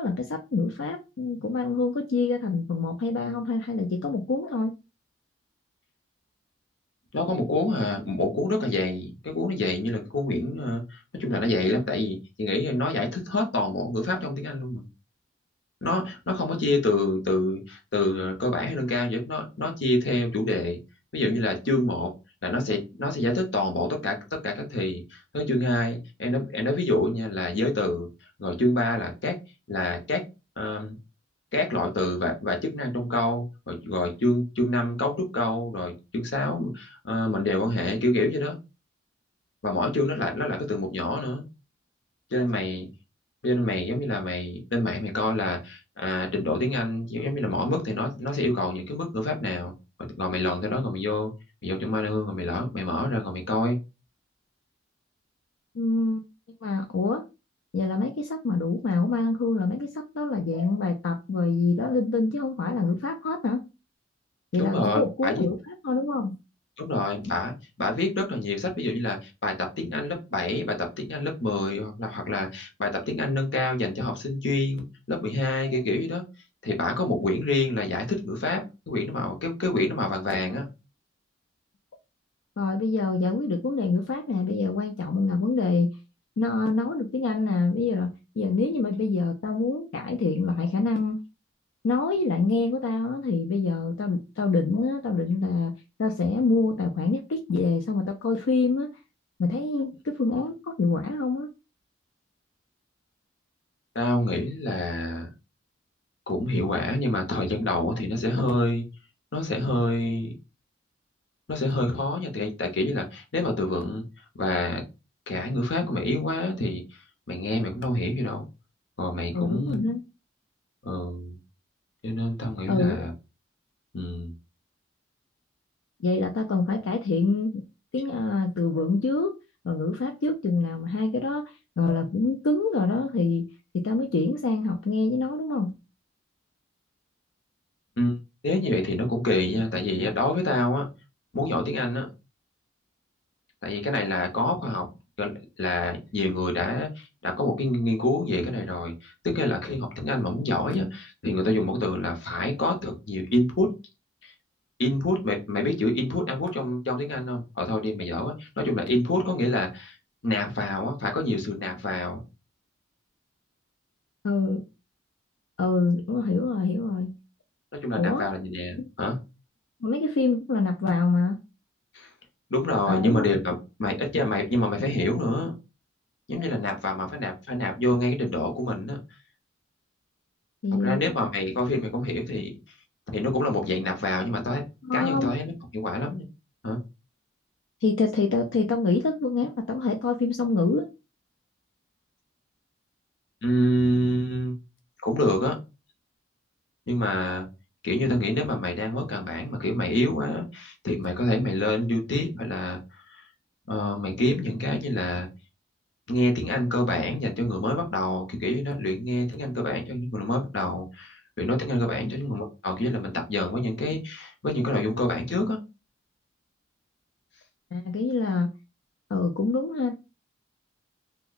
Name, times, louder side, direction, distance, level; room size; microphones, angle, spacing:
voice 1, 0.0-4.7 55.8-56.2 56.6-57.2 57.7-63.7 64.5-66.4 82.6-86.0 86.4-91.2 91.8-95.7 96.0-98.9 99.4-101.5 119.3-120.0 122.7-123.0 126.0-127.6 127.9-129.3 129.6-131.4 131.8-133.5 133.7-135.8 164.2-164.6 165.6-167.2 168.0-168.3 168.8-168.9 169.8-171.4 172.9-173.3 180.6-181.0 184.8-185.3 187.8-190.9 212.0-212.2 217.7-218.5 219.1-219.9, left 3 dB, 90° left, 0.4 m, -26 dB
voice 2, 7.1-14.9 15.8-20.8 21.1-22.1 22.4-28.1 28.4-29.4 29.7-30.2 30.6-31.0 31.5-38.6 39.6-41.4 42.3-42.9 43.4-49.7 50.2-51.3 51.6-53.8 64.6-65.5 66.8-76.2 76.6-80.7 103.9-105.3 106.3-108.8 109.3-110.3 111.5-114.0 114.3-114.8 115.3-116.8 117.3-118.5 119.0-119.8 120.8-121.4 122.0-123.1 123.9-124.3 138.0-138.1 138.4-140.9 141.3-142.1 143.6-144.9 145.2-146.9 147.2-153.7 154.2-154.3 154.8-160.0 160.2-162.2 167.7-169.2 171.9-172.1 172.5-175.5 176.3-179.0 180.8-182.6 183.1-184.6 184.9-186.2 186.6-186.8 193.4-194.6 195.0-195.5 196.9-197.5 197.8-202.8 203.7-205.3 206.1-215.6, left 2 dB, 70° left, 0.8 m, -27 dB
2.8 x 2.2 x 3.9 m
head